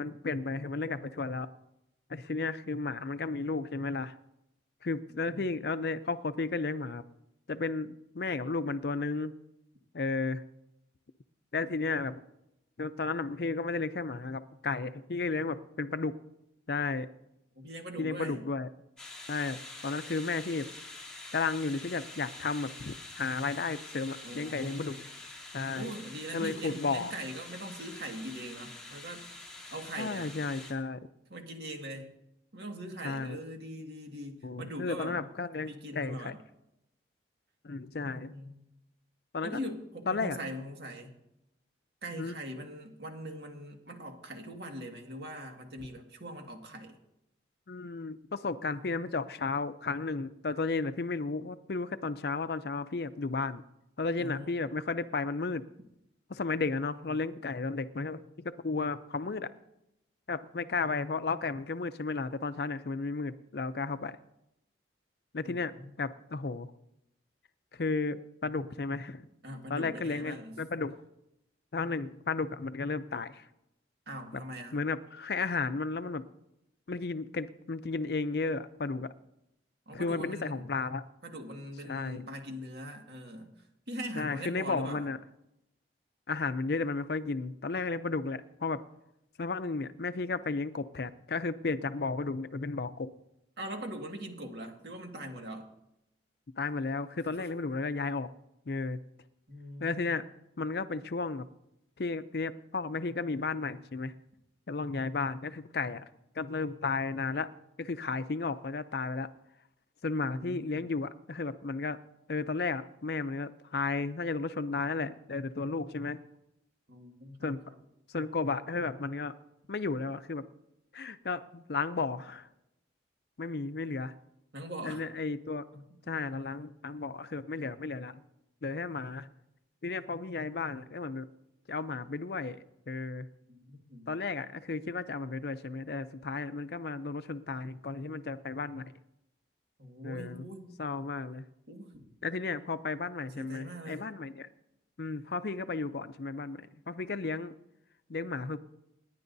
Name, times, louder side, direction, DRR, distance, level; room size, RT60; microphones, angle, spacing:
voice 1, 0.0-1.5 2.1-4.1 4.8-7.0 7.5-9.3 9.9-10.4 11.5-12.2 12.8-16.1 16.7-17.1 18.0-18.7 19.3-19.6 19.8-20.7 21.3-25.0 25.5-25.9 26.3-27.1 30.0-31.1 33.0-33.4 34.4-36.4 37.6-38.3 39.3-39.6 40.1-40.4 42.2-42.4 47.7-53.6 54.0-55.6 56.3-59.5 60.3-64.2 65.3-66.7 67.7-69.3 69.7-71.0 71.7-73.5 74.7-76.2 76.9-79.1 79.9-81.0 81.8-82.2 84.2-85.2 86.3-88.8 89.4-93.1 96.6-98.3 98.7-99.0 99.8-100.3 100.6-101.4 102.0-104.1 104.7-106.1 106.3-107.5 107.8-109.3 110.0-112.0 112.3-116.2 117.4-117.6 118.1-119.3 119.7-120.4 120.9-122.5 123.4-124.1 124.8-125.6 126.1-128.2 128.6-129.3 129.8-131.3 131.7-133.3 134.1-138.8 140.0-140.4 140.8-141.4 142.2-144.5 145.0-147.5 148.1-148.6, left 4 dB, 60° left, 13 dB, 0.5 m, -33 dB
voice 2, 5.1-5.5 17.6-18.4 24.2-25.0 25.7-29.2 29.7-30.3 31.3-32.1 32.5-35.2 35.6-36.4 38.0-38.6 39.4-41.2 42.0-47.0 54.2-54.5 65.4-66.0 69.4-70.6 74.1-74.8 79.9-80.6 81.2-83.5 83.9-85.1 93.6-95.7 97.4-97.5 99.5-100.2 110.2-110.9 116.9-117.8 124.5-125.0 125.7-125.8 133.5-134.1 139.8-140.7 141.7-142.0 143.4-144.1, right 1 dB, 65° right, 3 dB, 1.9 m, -42 dB
sound 1, 19.0-30.7, left 2 dB, 5° left, 2.8 m, -46 dB
28.5 x 10.5 x 2.7 m, 0.86 s
head